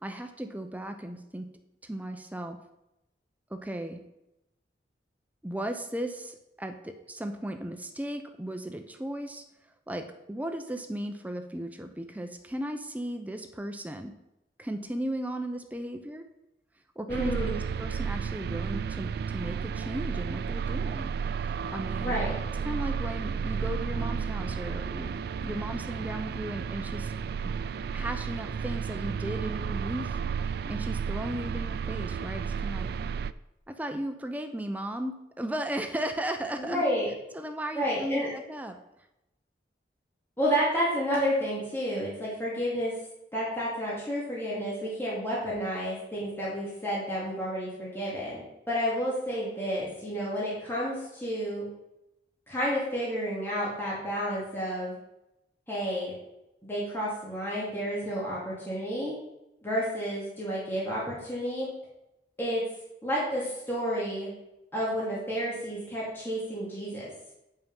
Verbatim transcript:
I have to go back and think to myself, okay, was this at the, some point a mistake? Was it a choice? Like, what does this mean for the future? Because can I see this person continuing on in this behavior? Or can I see Mm, this person actually willing to, to make a change in what they're doing? I mean, right. it's kind of like when you go to your mom's house or your mom's sitting down with you and, and she's hashing out things that you did in your youth and she's throwing it in your face, right? It's kind of like, I thought you forgave me, mom. But Right. so then why are you Right. bringing it And back up? well, that that's another thing too. It's like forgiveness, that that's not true forgiveness. We can't weaponize things that we've said that we've already forgiven. But I will say this, you know, when it comes to kind of figuring out that balance of, hey, they crossed the line, there is no opportunity, versus do I give opportunity? It's like the story of when the Pharisees kept chasing Jesus.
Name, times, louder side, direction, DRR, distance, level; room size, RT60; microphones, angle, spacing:
voice 1, 0.0-1.5 1.8-2.6 3.5-4.0 5.4-9.4 9.9-14.1 14.6-16.3 17.0-17.3 17.8-22.3 22.6-27.1 27.4-27.5 27.9-32.9 33.7-36.8 37.3-38.8, right 1 dB, 10° right, 6 dB, 0.6 m, -36 dB
voice 2, 17.1-17.6 22.0-22.4 36.6-37.1 37.7-38.3 40.4-42.9 43.3-51.7 52.5-54.9 55.7-56.1 56.6-59.1 59.6-61.7 62.4-62.6 63.0-64.3 64.7-67.1, equal, 15° left, -7 dB, 2.3 m, -30 dB
sound 1, 17.1-33.3, right 6 dB, 60° right, 0.3 m, -32 dB
8.5 x 5.6 x 5.4 m, 0.90 s
head